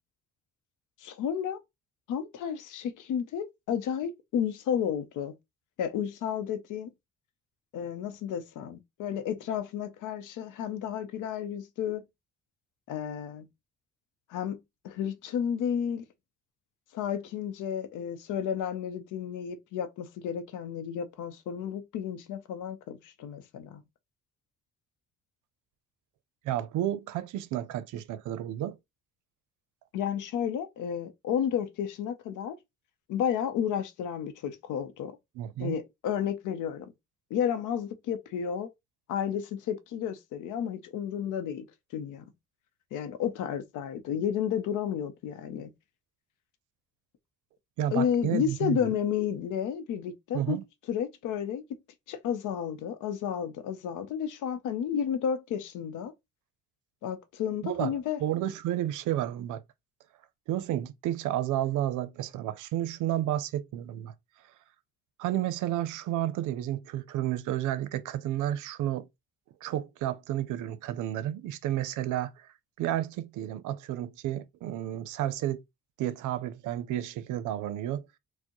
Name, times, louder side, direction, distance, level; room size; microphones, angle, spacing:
voice 1, 1.0-1.6 2.1-5.3 5.8-6.9 7.7-12.0 12.9-13.5 14.3-14.6 14.8-16.0 16.9-23.8 29.9-32.6 33.1-35.2 35.6-36.9 37.3-38.7 39.1-41.7 41.9-42.2 42.9-45.7 47.9-50.6 50.9-51.6 52.1-56.1 57.0-58.2, left 8 dB, 85° left, 0.6 m, -32 dB
voice 2, 26.4-28.8 35.4-35.8 47.8-48.9 50.3-50.6 57.6-57.9 58.2-59.6 60.5-64.1 65.2-69.1 69.6-72.5 72.8-75.6 76.0-78.0, right 12 dB, 90° right, 0.5 m, -31 dB
4.4 x 2.1 x 2.9 m
cardioid pair, 90°, 30 cm